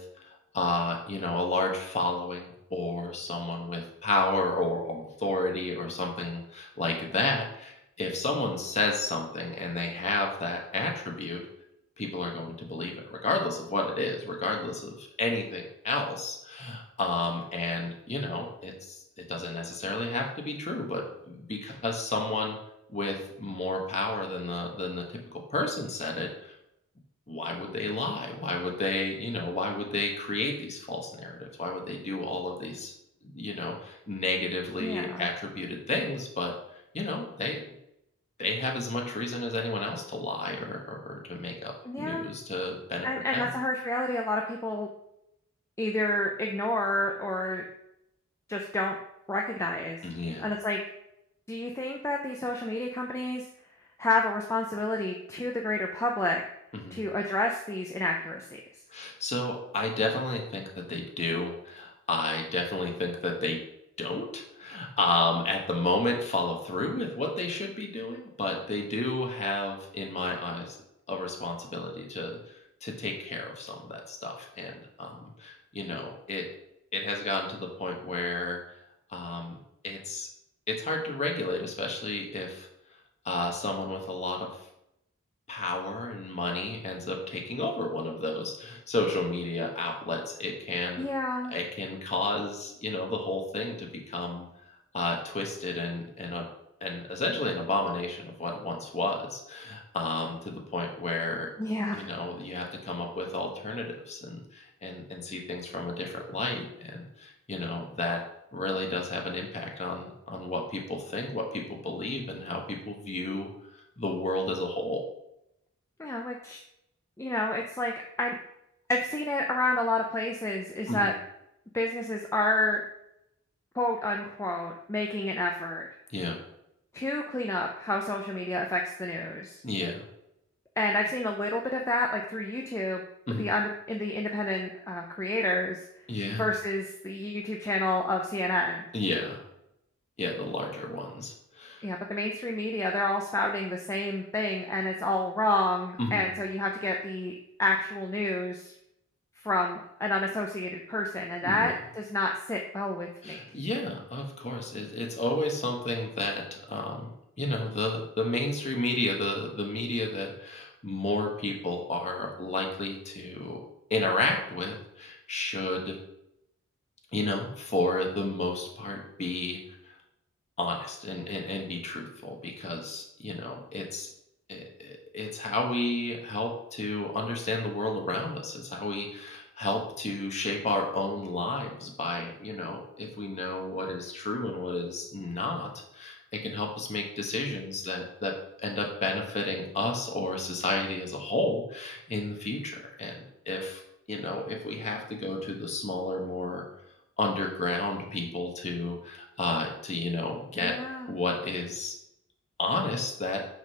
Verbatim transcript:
uh, you know, a large following or someone with power or authority or something like that, if someone says something and they have that attribute, people are going to believe it, regardless of what it is, regardless of anything else. Um, and you know, it's it doesn't necessarily have to be true, but because someone with more power than the than the typical person said it, why would they lie? Why would they, you know, why would they create these false narratives? Why would they do all of these, you know, negatively Yeah. attributed things? But, you know, they they have as much reason as anyone else to lie or, or, or to make up Yeah. news to And benefit and that's a them. harsh reality a lot of people either ignore or just don't recognize. Yeah. And it's like, do you think that these social media companies have a responsibility to the greater public Mhm. to address these inaccuracies? So I definitely think that they do. I definitely think that they don't. Um, at the moment, follow through with what they should be doing, but they do have, in my eyes, a responsibility to to take care of some of that stuff. And um, you know, it it has gotten to the point where um, it's it's hard to regulate, especially if uh, someone with a lot of power and money ends up taking over one of those social media outlets, it can Yeah. it can cause, you know, the whole thing to become uh, twisted and and a and essentially an abomination of what it once was, um, to the point where, Yeah. you know, you have to come up with alternatives and and and see things from a different light, and you know that really does have an impact on on what people think, what people believe, and how people view the world as a whole. Yeah, which, you know, it's like I I've seen it around a lot of places is that Mhm. businesses are quote unquote making an effort Yeah. to clean up how social media affects the news. Yeah. And I've seen a little bit of that like through YouTube with the Mhm. under in the independent uh, creators Yeah. versus the YouTube channel of C N N. Yeah. Yeah, the larger ones. Yeah, but the mainstream media, they're all spouting the same thing and it's all wrong. And so Mhm. you have to get the actual news from an unassociated person, and that Yeah. does not sit well with me. Yeah, of course. It, it's always something that um, you know, the the mainstream media, the the media that more people are likely to interact with should, you know, for the most part be honest and, and and be truthful, because you know it's i- i- it's how we help to understand the world around us. It's how we help to shape our own lives by, you know, if we know what is true and what is not, it can help us make decisions that that end up benefiting us or society as a whole in the future. And if, you know, if we have to go to the smaller, more underground people to uh, to, you know, get Yeah. what is honest, that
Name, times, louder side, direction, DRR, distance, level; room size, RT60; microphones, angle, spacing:
voice 1, 0.0-11.4 12.0-22.6 22.9-26.5 27.3-32.9 33.2-37.6 38.4-43.5 50.0-50.5 56.7-57.0 58.9-63.6 64.0-70.8 71.1-76.5 76.9-78.6 79.1-80.3 80.7-82.7 83.2-84.6 85.5-91.0 91.5-94.5 94.9-96.5 96.8-101.5 101.9-108.2 108.5-115.1 120.9-121.1 126.1-126.4 129.6-130.0 133.3-133.5 136.1-136.4 138.9-139.4 140.2-141.9 146.0-146.3 151.4-151.7 153.2-163.6 163.9-166.0 167.1-170.0 170.6-174.1 174.5-193.8 194.1-196.6 197.2-200.8 201.1-201.9 202.6-203.5, left 2 dB, 30° left, 2 dB, 1.1 m, -32 dB
voice 2, 34.8-35.3 41.8-42.2 43.0-44.9 45.8-47.6 48.5-49.0 49.3-50.0 50.4-50.8 51.5-53.4 54.0-56.4 56.9-58.6 91.0-91.6 101.6-102.1 116.0-116.6 117.2-117.9 118.2-118.3 118.9-121.1 121.7-122.8 123.8-125.9 126.9-129.6 130.8-133.0 133.4-135.8 136.4-138.9 141.8-148.7 149.4-153.4 200.6-201.1, left 2 dB, 15° left, 1 dB, 0.4 m, -29 dB
6.2 x 3.8 x 5.5 m, 0.81 s
head